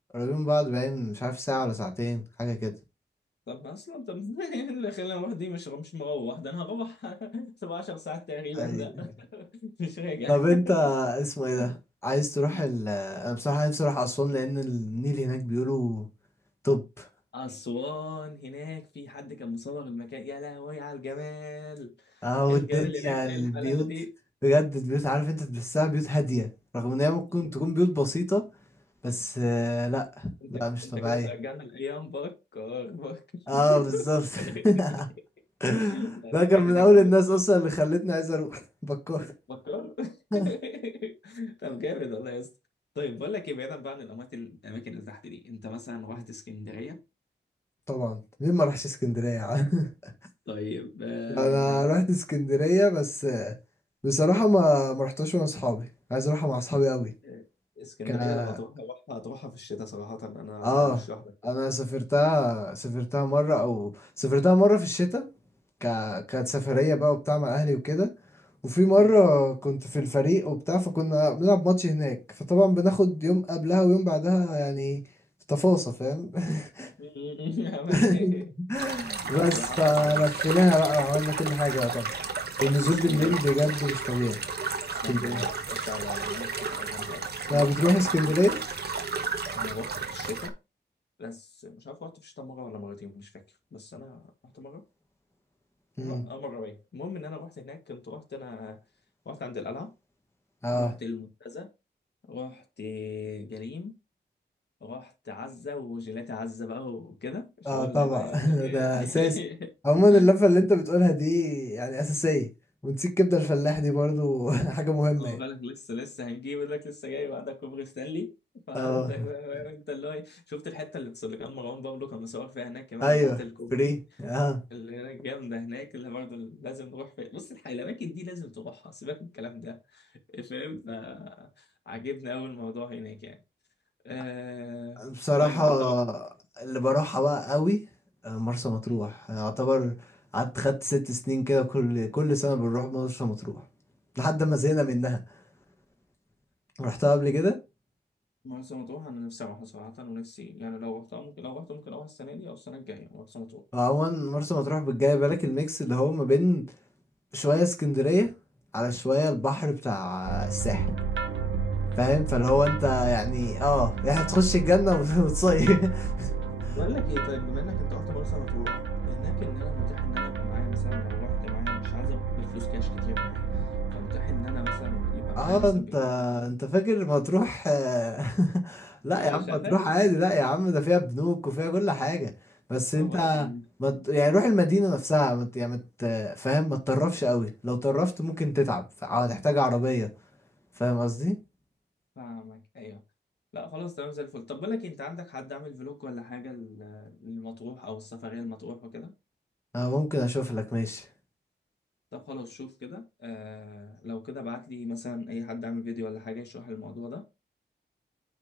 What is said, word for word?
اليوم بقعد باين مش عارف ساعة ولا ساعتين حاجة كده. طب اصلا طب ايه اللي خلاني اروح دي؟ مش مش مروح ده، انا هروح سبع عشر ساعات تقريبا ده. أي. مش راجع. طب انت اسمه ايه ده عايز تروح ال انا بصراحة نفسي اروح اسوان لان النيل هناك بيقولوا توب. أسوان هناك في حد كان مصور المكان، يا لهوي على الجمال. اه الجمال والدنيا هناك، ايه الحلاوة البيوت، دي. بجد البيوت عارف انت تحسها بيوت هادية رغم ان هي ممكن تكون بيوت بسيطة، بس آه لا انت لا مش انت كده طبيعية. بترجعنا لايام بكر بكر. اه بالظبط. لا ده كان الحاجة من اول دي الناس اصلا اللي خلتني عايز اروح بكار. بكر. طب جامد والله يا اسطى. طيب بقول لك ايه، بعيدا بقى عن الاماكن الاماكن اللي تحت دي، انت مثلا رحت اسكندريه؟ طبعا مين ما راحش اسكندرية يا عم؟ طيب انا آه... رحت اسكندرية بس آه، بصراحة ما ما رحتش مع اصحابي، عايز اروحها مع اصحابي قوي. ك اسكندريه لو هتروحها روحها هتروحها في الشتاء صراحه، انا اه ارشح لك. انا سافرتها سافرتها مرة او سافرتها مرة في الشتاء. ك... كانت سفرية بقى وبتاع مع اهلي وكده. وفي مرة كنت في الفريق وبتاع فكنا بنلعب ماتش هناك، فطبعا بناخد يوم قبلها ويوم بعدها يعني تفاصيل فاهم. عملت ايه؟ بس فلفيناها بقى وعملنا كل حاجة بقى طبعا. النزول بالليل بجد مش طبيعي في ربنا اسكندرية. يوفقك على هناك، تبقى جامده أوي. لا بتروح اسكندرية؟ انا رحت في الشتاء، بس مش عارف رحت في الشتاء مره ولا مرتين مش فاكر، بس انا رحت مره. لا مم. اه مره باين. المهم ان انا رحت هناك، كنت رحت انا رحت عند القلعه، اه رحت المنتزه، رحت جليم، رحت عزة وجيلاتي عزة بقى وكده، اه الشغل ده بقى طبعا. يعني. ده اساسي. عموما اللفة اللي انت بتقولها دي يعني اساسية، ونسيت كبدة الفلاح دي برضو حاجة مهمة اه يعني. بالك لسه لسه هنجيب لك، لسه جاي بعدك كوبري ستانلي. فانت اه انت اللي هو إيه، شفت الحته اللي اللي كان مروان بابلو كان مصور فيها هناك كمان تحت ايوه الكوبري، فري اه. اللي هناك جامده هناك، اللي برضه لازم نروح فيها. بص الح- الاماكن دي لازم تروحها، سيبك من الكلام ده. فاهم؟ فعجبني قوي الموضوع هناك يعني. آه... بصراحة طيب انت. اللي بروحها بقى قوي آه، مرسى مطروح يعتبر. قعدت خدت ست سنين كده كل كل سنة بنروح مرسى مطروح لحد ما زهقنا منها. رحتها قبل كده. مرسى مطروح انا نفسي اروحها صراحه، ونفسي يعني لو رحتها ممكن، لو رحت ممكن اروح السنه دي او السنه الجايه مرسى مطروح. عموما مرسى مطروح بتجاي بالك الميكس اللي هو ما بين شوية اسكندرية على شوية البحر بتاع الساحل، فاهم؟ فاللي هو انت يعني اه يعني تخش الجنة وتصيف. بقول لك ايه، طيب بما انك انت رحت مرسى مطروح، هناك ان انا متاح ان انا يبقى معايا مثلا، لو رحت معايا مش عايز اروح بفلوس كاش كتير معايا، فمتاح ان انا مثلا يبقى معايا اه مثلا انت بيبقى. انت فاكر مطروح آه، لا يا عم مطروح شغال. عادي، لا يا عم ده فيها بنوك وفيها كل حاجة. بس اه انت ماشي. ما ت- يعني روح المدينة نفسها ما ت- يعني ما ت- فاهم ما تطرفش قوي، لو طرفت ممكن تتعب هتحتاج عربية، فاهم قصدي؟ فاهمك ايوه. لا خلاص تمام زي الفل. طب بقول لك إيه، انت عندك حد عامل فلوج ولا حاجه لل- للمطروح او السفريه المطروح وكده؟ اه ممكن اشوف لك ماشي. طب خلاص شوف كده، آه لو كده بعت لي مثلا اي حد عامل فيديو ولا حاجه يشرح الموضوع ده،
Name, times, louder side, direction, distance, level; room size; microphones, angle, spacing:
voice 1, 0.1-2.7 8.6-8.9 10.3-11.7 12.0-16.1 16.6-17.1 22.2-23.9 24.4-26.5 26.7-28.4 29.0-30.3 30.6-31.3 33.5-35.0 35.6-39.3 40.3-40.5 47.9-50.1 51.3-53.5 54.0-55.8 56.1-57.1 58.0-58.6 60.6-61.0 61.4-65.2 65.8-68.1 68.6-75.0 75.5-76.9 77.9-78.4 78.7-82.1 82.6-84.4 85.0-85.4 87.5-88.6 96.0-96.2 100.6-100.9 107.7-109.3 109.8-112.5 112.8-115.4 118.7-119.1 123.0-123.4 123.7-124.6 135.0-136.2 136.6-137.8 138.2-139.9 140.3-143.6 144.1-145.2 146.8-147.6 153.7-156.6 157.3-158.3 158.7-160.9 162.0-166.3 166.6-166.8 175.4-182.3 182.7-183.5 183.8-190.1 190.8-191.4 199.7-201.0, left 1 dB, 15° left, 1.6 m, -25 dB
voice 2, 3.5-10.9 11.5-11.8 12.5-12.7 17.3-24.1 30.4-34.1 34.5-34.6 35.7-37.4 39.5-42.5 43.0-47.0 50.5-51.9 57.2-57.4 57.8-61.2 69.0-69.1 77.0-78.5 79.2-80.3 82.8-83.4 85.0-88.3 89.5-90.6 91.2-93.4 93.7-94.8 96.0-98.8 99.3-99.9 100.7-101.7 102.3-104.0 104.8-109.7 110.1-110.4 115.1-118.3 118.7-123.9 124.7-133.4 134.0-135.1 135.4-136.0 138.8-139.1 148.4-153.6 166.7-176.5 179.1-180.0 182.9-183.6 183.9-184.1 192.2-193.0 193.5-199.1 202.1-207.2, left 3 dB, 65° left, 1.7 m, -37 dB
sound 1, 78.8-90.5, right 4 dB, 60° right, 1.2 m, -32 dB
sound 2, 160.3-175.7, right 5 dB, 90° right, 1.1 m, -30 dB
9.5 x 3.6 x 5.0 m
wide cardioid pair, 120°, 19 cm